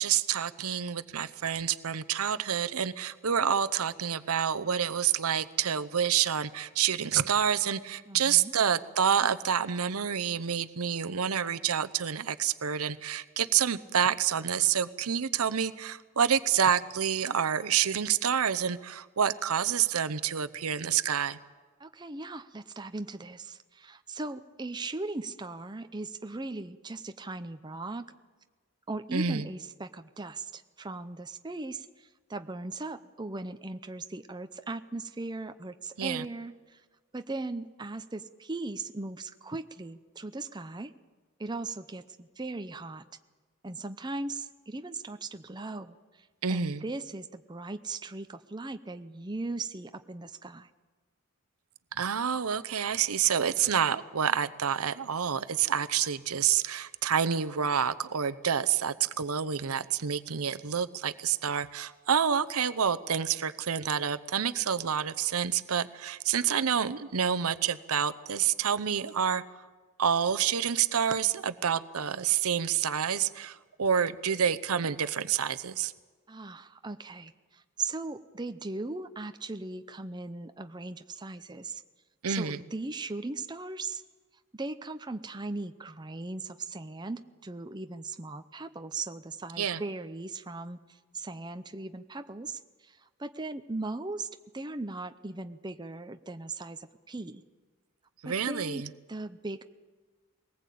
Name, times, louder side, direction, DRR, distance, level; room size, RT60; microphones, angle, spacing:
voice 1, 0.0-21.4 29.1-29.5 36.0-36.2 46.4-46.8 52.0-69.4 70.0-75.9 82.2-82.6 89.6-89.8 98.2-98.9, right 8 dB, 85° right, 13 dB, 0.8 m, -28 dB
voice 2, 8.1-8.5 21.8-28.1 28.9-36.8 37.1-40.9 41.4-43.0 43.6-50.7 76.3-81.8 82.3-84.0 84.5-94.3 94.5-97.4 98.2-99.6, right 2 dB, 20° right, 9 dB, 0.7 m, -38 dB
21.5 x 19.0 x 8.5 m, 1.4 s
head